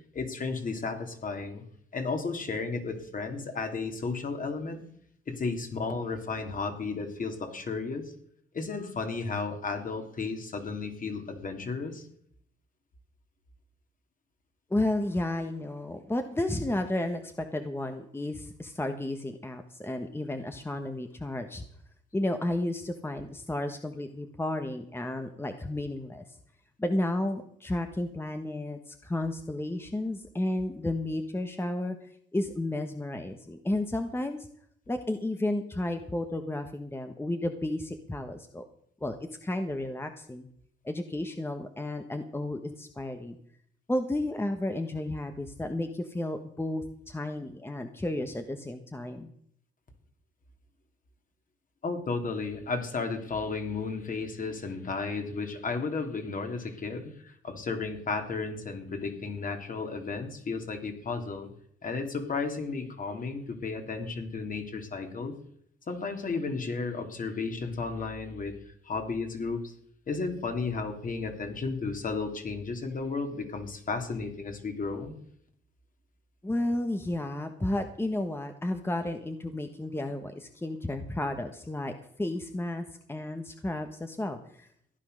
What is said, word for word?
It's strangely satisfying. And also sharing it with friends add a social element. It's a small, refined hobby that feels luxurious. Isn't it funny how adult tastes suddenly feel adventurous? Well, yeah, I know. But there's another unexpected one is stargazing apps and even astronomy charts. You know, I used to find the stars completely boring and like meaningless. But now tracking planets, constellations, and the meteor shower is mesmerizing. And sometimes, like I even try photographing them with a basic telescope. Well, it's kind of relaxing, educational, and an old inspiring. Well, do you ever enjoy habits that make you feel both tiny and curious at the same time? Oh, totally. I've started following moon phases and tides, which I would have ignored as a kid. Observing patterns and predicting natural events feels like a puzzle, and it's surprisingly calming to pay attention to nature cycles. Sometimes I even share observations online with hobbyist groups. Isn't it funny how paying attention to subtle changes in the world becomes fascinating as we grow? Well, yeah, but you know what? I've gotten into making D I Y skincare products like face masks and scrubs as well.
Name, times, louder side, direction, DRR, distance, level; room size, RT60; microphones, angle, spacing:
voice 1, 0.1-1.6 1.9-4.8 5.3-8.1 8.5-12.1 51.8-61.5 61.8-65.4 65.9-69.7 70.1-75.1, left 4 dB, 40° left, 5 dB, 3.1 m, -33 dB
voice 2, 14.7-21.6 22.1-26.3 26.8-32.0 32.3-34.5 34.9-38.6 39.0-39.2 39.4-40.5 40.8-43.4 43.9-49.3 76.4-81.9 82.2-84.7, left 1 dB, 10° left, 6 dB, 1.4 m, -32 dB
15.5 x 10.5 x 6.6 m, 0.67 s
cardioid pair, 90°, 20 cm